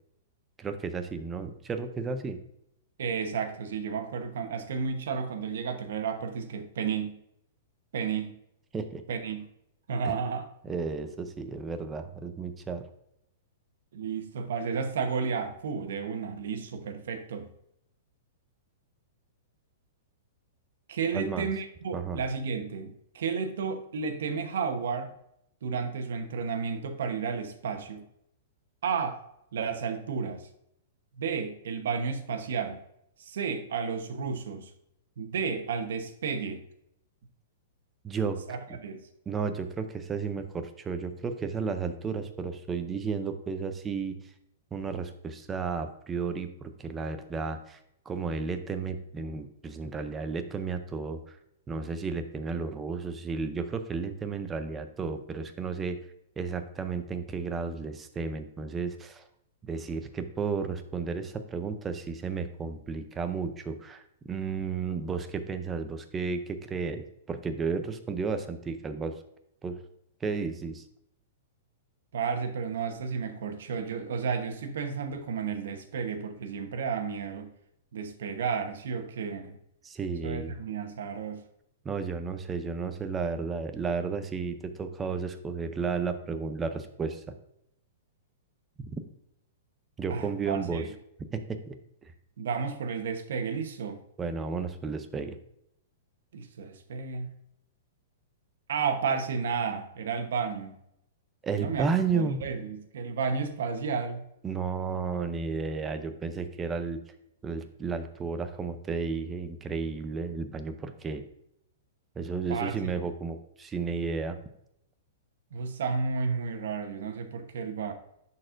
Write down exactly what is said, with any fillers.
Creo que es así, ¿no? ¿Cierto que es así? Exacto, sí, yo me acuerdo, cuando- es que es muy charro cuando él llega a tocar la puerta y es que Penny, Penny, Penny. Eso sí, es verdad, es muy charro. Listo, parce, esa está goleada. Fu, de una, listo, perfecto. ¿Qué ¿Cuál le más? teme, oh, la Ajá. siguiente, ¿qué le, to- le teme Howard durante su entrenamiento para ir al espacio? A, las alturas. B, el baño espacial. C, a los rusos. D, al despegue. Yo, ¿Esta cuál es? no, yo creo que esa sí me corchó. Yo creo que es a las alturas, pero estoy diciendo pues así una respuesta a priori, porque la verdad, como él le teme, en, pues en realidad él le teme a todo. No sé si le teme a los rusos, si, yo creo que él le teme en realidad a todo, pero es que no sé exactamente en qué grados les teme. Entonces, decir que puedo responder esa pregunta sí se me complica mucho. Mm, ¿vos qué pensás? ¿Vos qué, qué crees? Porque yo he respondido bastante. ¿Vos, vos qué dices? Parce, pero no, esta sí me corchó. Yo, o sea, yo estoy pensando como en el despegue, porque siempre da miedo despegar, ¿sí o qué? Eso debe ser Sí, muy azaroso. no, yo no sé, yo no sé la verdad. La verdad sí te toca a vos escoger la, la pregunta, la respuesta. Yo Ah, confío en parce, vos. vamos por el despegue, listo. Bueno, vámonos por el despegue. Listo, despegue. Ah, parce, nada, era el baño. ¿El Eso me baño? asustó, es que el baño espacial. No, ni idea. Yo pensé que era el- el- la altura, como te dije, increíble. El baño, ¿por qué? Eso, eso sí Parce, me dejó como sin idea. eso está muy, muy raro. Yo no sé por qué él va.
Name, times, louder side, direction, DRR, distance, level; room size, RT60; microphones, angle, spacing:
voice 1, 0.6-2.4 8.7-9.0 10.0-10.1 10.6-12.8 21.1-21.5 21.9-22.2 38.0-38.4 38.7-38.8 39.3-44.2 44.7-47.8 48.1-51.4 51.7-56.0 56.4-59.3 59.6-69.2 69.6-69.8 70.2-70.8 79.8-80.6 81.8-87.4 88.8-89.0 90.0-90.8 91.3-91.8 92.0-92.1 94.2-95.4 101.4-102.4 104.4-107.0 107.4-111.2 112.2-114.4, right 5 dB, 15° right, 8 dB, 0.5 m, -33 dB
voice 2, 3.0-7.2 7.9-8.4 9.1-9.5 9.9-10.5 13.9-17.5 20.9-25.1 25.6-28.0 28.8-29.2 29.5-30.5 31.2-32.8 33.2-34.7 35.2-36.6 38.5-39.1 72.1-77.5 77.9-79.6 80.2-81.4 90.1-90.9 92.4-94.0 96.3-97.3 98.7-100.8 101.5-104.2 112.5-112.9 115.5-117.9, right 5 dB, 75° right, 6 dB, 1.0 m, -32 dB
10.5 x 4.2 x 2.5 m, 0.76 s
hypercardioid pair, 165°, 0 cm